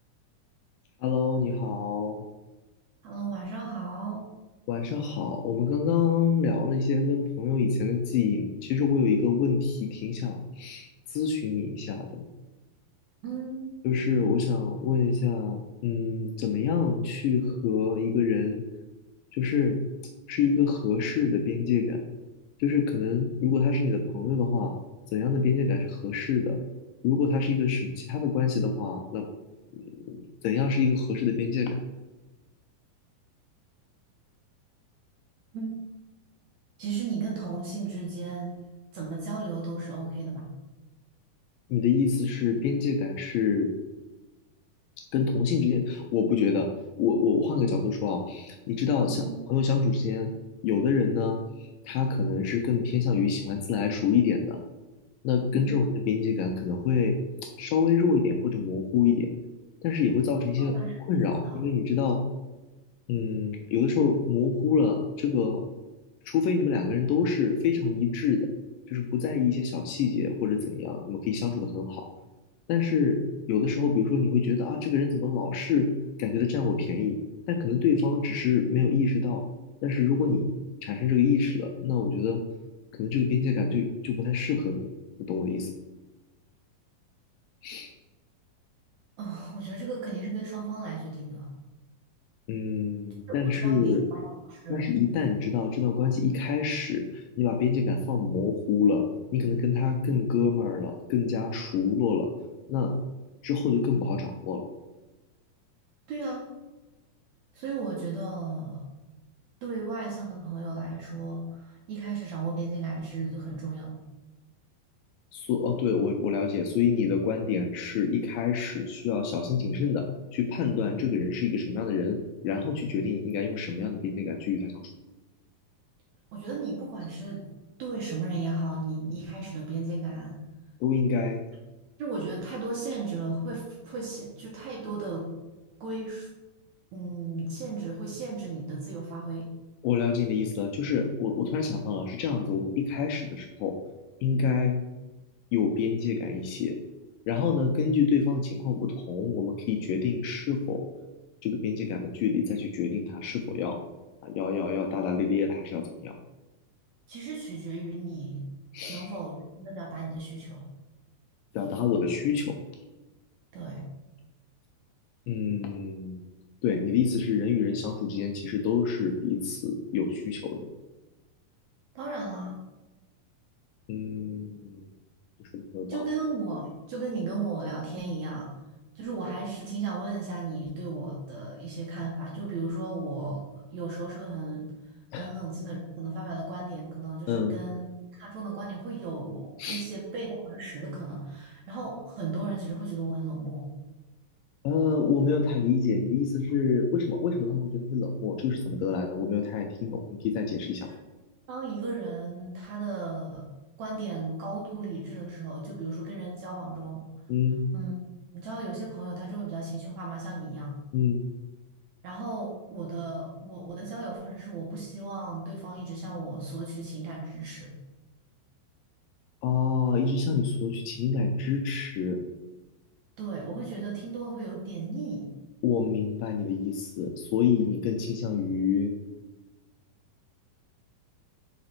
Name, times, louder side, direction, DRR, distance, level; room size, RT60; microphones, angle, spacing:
voice 1, 1.0-2.2 4.7-12.3 13.8-18.6 19.3-19.8 20.3-22.0 22.6-24.7 25.1-26.6 27.0-29.3 29.7-31.8 41.7-43.7 45.1-46.7 47.0-50.3 50.6-54.6 55.2-57.2 57.4-59.3 59.8-62.2 63.1-65.6 66.3-68.5 68.9-72.1 72.7-73.2 73.5-75.9 76.2-77.2 77.5-79.4 79.8-80.5 80.8-82.4 83.0-84.9 85.2-85.7 87.6-87.9 92.5-94.1 94.7-99.1 99.3-102.3 102.7-102.9 103.4-104.6 115.3-124.8 130.8-131.4 139.8-143.8 144.2-144.8 145.5-146.8 147.3-150.9 151.4-153.8 154.2-156.2 158.7-159.1 161.5-162.6 165.3-166.3 166.6-170.7 173.9-174.9 175.5-176.1 185.1-185.3 187.3-187.6 189.6-189.8 194.6-200.9 207.3-207.7 210.9-211.2 219.4-222.2 225.6-228.9, left 6 dB, 80° left, 4 dB, 2.1 m, -26 dB
voice 2, 3.0-4.3 13.2-13.8 35.5-35.8 36.8-38.6 38.9-40.5 49.1-49.3 55.5-55.9 60.6-61.0 61.4-61.6 89.2-91.5 93.5-94.9 106.1-106.5 107.5-108.8 109.6-114.0 126.3-127.4 127.8-130.4 132.0-135.3 135.8-136.3 136.9-139.5 157.1-158.5 158.9-160.7 163.5-163.8 172.0-172.6 175.9-178.5 179.0-183.4 183.7-184.7 185.1-193.7 200.8-201.0 201.5-203.4 203.8-207.0 207.7-208.1 208.3-210.8 212.0-217.7 223.2-225.3, right 3 dB, 75° right, -2 dB, 1.7 m, -35 dB
5.2 x 5.0 x 4.2 m, 1.1 s
omnidirectional pair, 4.2 m